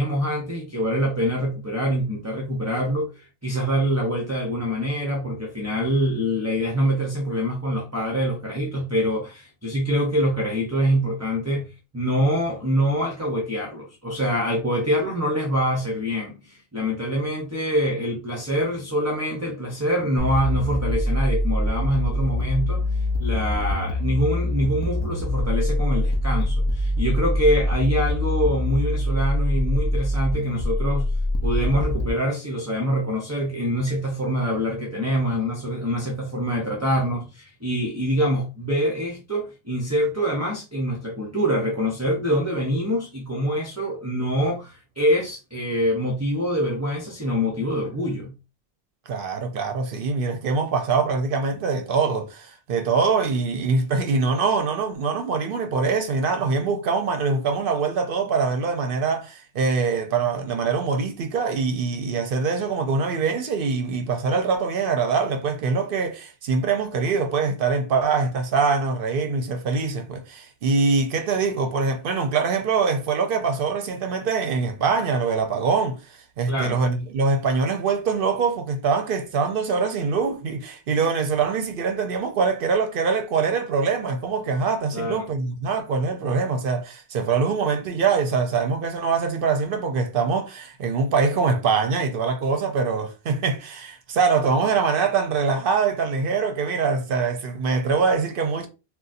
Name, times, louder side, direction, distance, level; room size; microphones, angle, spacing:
voice 1, 0.0-22.8 23.2-31.1 31.4-48.3 76.5-76.8 84.9-85.3, equal, 20° right, 0.6 m, -25 dB
sound 1, 20.2-32.1, left 1 dB, 40° left, 0.4 m, -24 dB
voice 2, 49.1-98.7, right 4 dB, 65° right, 0.7 m, -23 dB
3.9 x 2.2 x 2.4 m
omnidirectional pair, 1.1 m